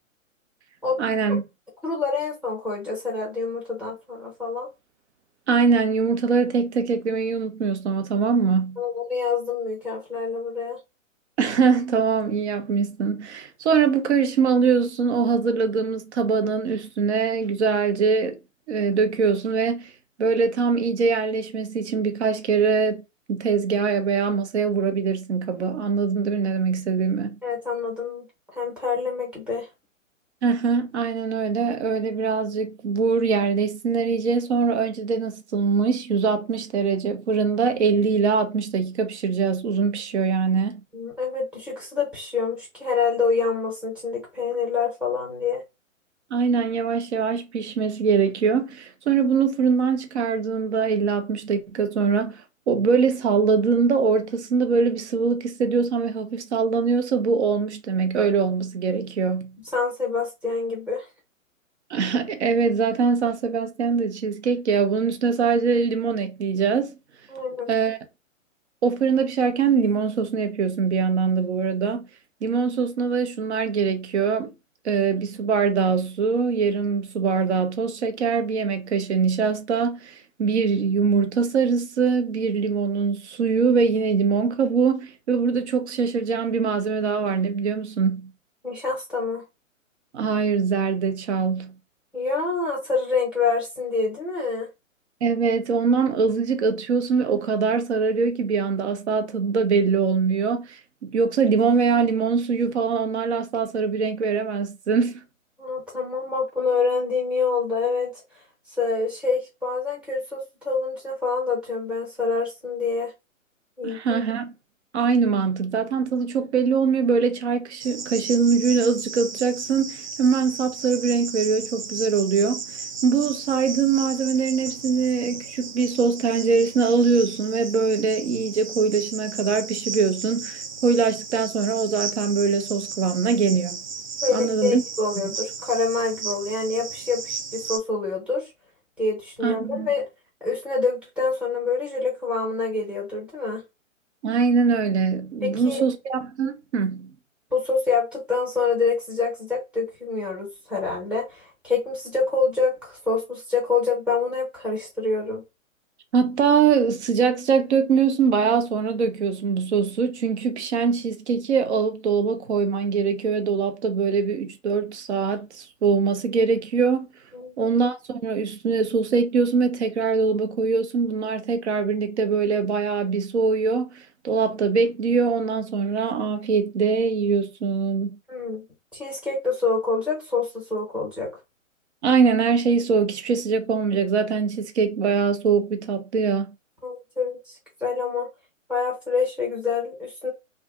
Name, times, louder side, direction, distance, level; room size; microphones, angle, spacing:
voice 1, 1.0-1.4 5.5-8.8 11.4-18.4 18.7-19.9 20.2-23.0 23.3-27.3 30.4-40.8 46.3-52.4 52.7-59.6 61.9-66.9 67.7-68.0 68.8-72.1 72.4-74.5 74.8-88.3 90.1-91.7 95.2-105.2 113.8-114.5 114.9-133.8 134.3-134.8 135.2-135.3 139.4-139.9 144.2-147.1 156.1-167.1 167.6-178.1 182.0-186.5, right 5 dB, 55° right, 0.8 m, -23 dB
voice 2, 1.8-4.7 8.8-10.8 27.4-28.2 28.5-29.7 40.9-45.6 59.7-61.1 67.3-67.7 88.6-89.4 92.1-94.7 105.6-108.1 108.8-113.1 113.8-114.2 134.2-138.5 139.0-140.0 140.4-143.6 145.4-145.8 147.5-155.4 167.3-167.6 178.3-178.6 178.9-181.3 186.8-188.3 188.7-190.3, left 4 dB, 5° right, 0.9 m, -26 dB
Cricket, 117.8-137.8, right 5 dB, 35° right, 0.4 m, -35 dB
2.5 x 2.4 x 2.4 m
hypercardioid pair, 135°, 40 cm